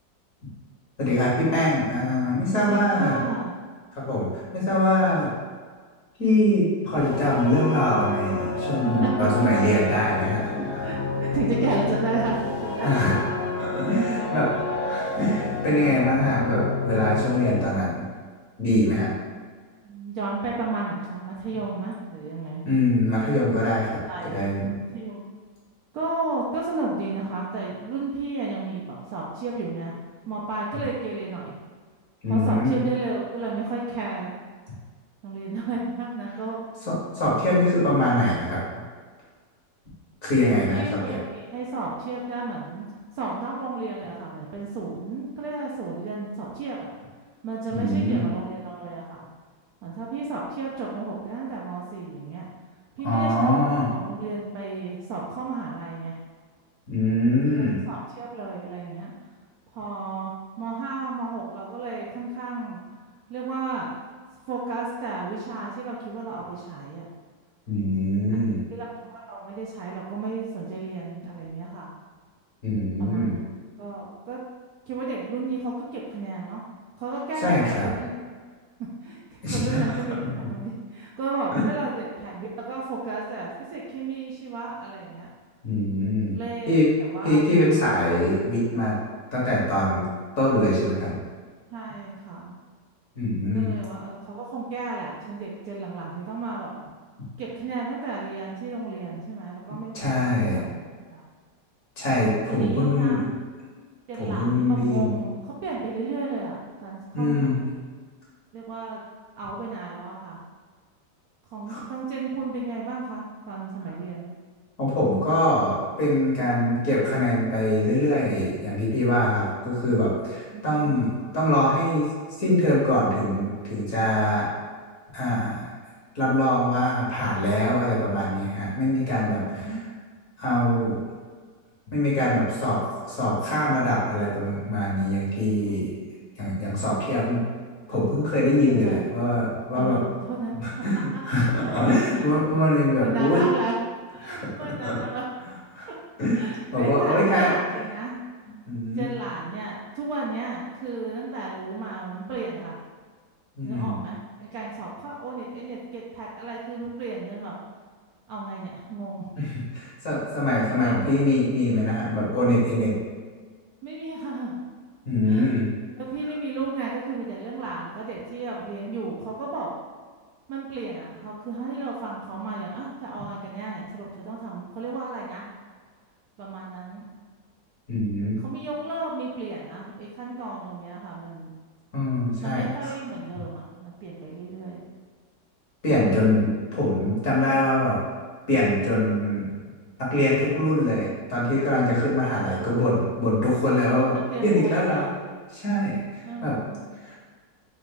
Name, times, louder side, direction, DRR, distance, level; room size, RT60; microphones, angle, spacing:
voice 1, 1.0-3.2 3.9-5.3 6.2-10.9 12.8-13.2 13.6-18.0 18.6-19.1 22.6-24.0 24.3-24.7 32.2-32.8 36.9-38.6 40.2-41.2 47.7-48.3 53.0-53.9 56.9-57.8 67.7-68.6 72.6-73.3 77.4-77.9 79.4-79.8 80.2-80.3 81.5-81.6 85.6-86.4 86.7-86.9 87.2-89.0 89.3-90.0 90.4-91.1 93.2-93.7 99.7-100.6 102.0-103.1 104.2-105.1 107.1-107.6 111.7-111.8 114.8-121.1 121.3-122.1 122.4-124.4 125.1-125.7 126.1-129.4 130.4-131.0 131.9-132.8 133.0-135.9 136.4-137.4 137.9-140.0 140.6-143.4 144.2-144.4 144.8-145.0 145.7-145.9 146.2-147.6 148.7-149.1 153.6-154.0 159.4-162.9 165.1-165.7 177.9-178.4 181.9-182.7 185.8-188.0 188.5-189.5 190.0-194.2 194.4-195.1 195.5-196.6 197.0-197.2, left 1 dB, 50° left, -6 dB, 1.4 m, -23 dB
voice 2, 2.5-3.5 8.8-9.1 9.4-9.8 10.6-12.9 13.8-14.5 19.8-22.7 24.0-25.3 25.9-29.9 30.3-31.5 32.2-34.3 35.2-36.6 40.4-42.9 43.2-46.9 47.4-49.3 49.8-52.5 53.0-56.1 57.6-59.1 59.7-60.3 60.6-62.8 63.3-63.9 64.5-67.1 68.7-71.9 73.0-73.4 73.8-74.4 74.9-76.6 77.0-78.1 79.0-85.3 86.3-87.7 91.7-92.5 93.5-96.7 97.4-100.6 101.1-101.3 102.5-103.3 104.1-107.7 108.5-109.0 109.4-110.4 111.5-114.3 119.5-119.8 120.5-121.0 129.2-129.9 137.8-138.2 138.8-139.1 139.7-140.6 141.4-141.8 142.1-142.3 143.0-143.7 144.1-145.2 146.3-148.2 149.0-152.8 153.6-157.6 158.3-159.3 160.5-161.2 161.8-162.1 163.8-164.6 165.2-165.5 166.0-169.7 170.5-175.4 176.4-177.1 178.4-181.5 182.4-184.9 187.6-187.7 192.5-192.7 194.1-195.3 196.2-196.9, right 3 dB, 70° right, -4 dB, 0.9 m, -33 dB
sound 1, 7.0-17.6, left 3 dB, 75° left, 0.7 m, -29 dB
5.0 x 2.4 x 3.4 m, 1.5 s
omnidirectional pair, 2.0 m